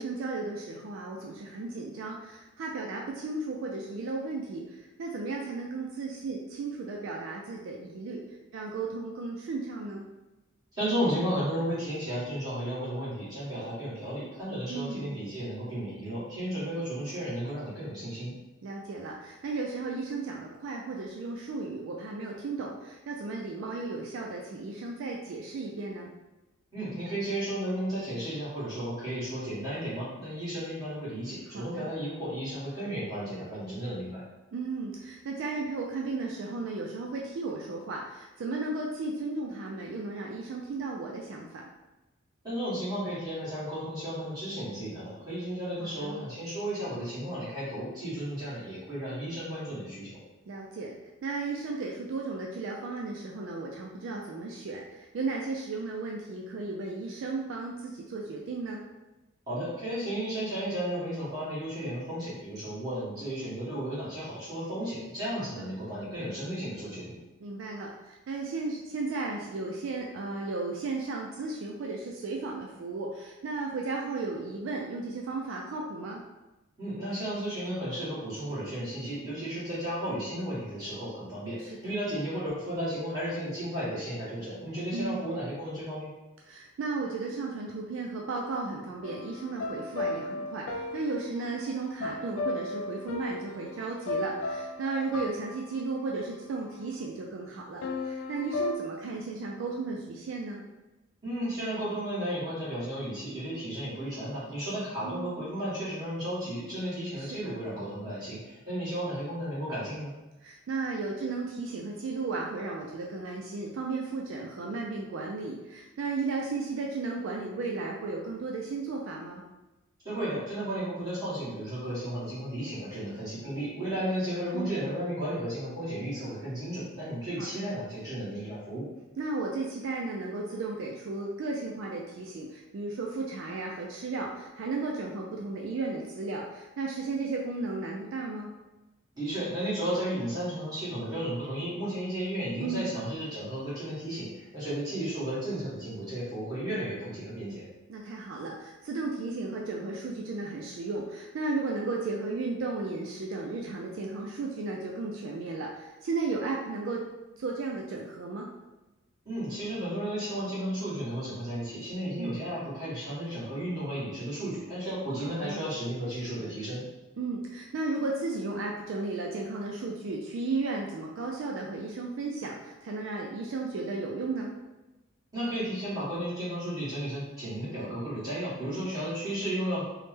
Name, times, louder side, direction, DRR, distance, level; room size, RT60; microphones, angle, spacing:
voice 1, 0.0-8.2 8.5-10.0 14.7-15.2 18.6-26.1 31.5-31.9 34.5-41.7 45.8-46.2 50.5-51.0 51.2-58.8 65.4-65.8 67.4-76.2 81.6-82.0 84.9-85.3 86.5-100.6 105.0-105.4 107.2-107.5 110.4-119.4 124.5-124.9 127.4-127.8 129.2-138.5 142.6-143.0 147.9-157.0 157.4-158.5 162.2-162.4 165.2-165.7 167.2-174.5, right 3 dB, 65° right, -1 dB, 0.3 m, -34 dB
voice 2, 10.7-18.3 26.7-34.2 42.4-50.2 59.5-67.2 76.8-86.1 101.2-110.1 120.0-128.9 139.1-147.7 159.2-166.8 175.3-179.8, right 1 dB, 20° right, -11 dB, 1.5 m, -34 dB
reverberated sad happiness loop, 89.0-97.0 97.8-98.7, left 2 dB, 70° left, 0.3 m, -36 dB
3.1 x 2.1 x 3.2 m, 1.0 s
head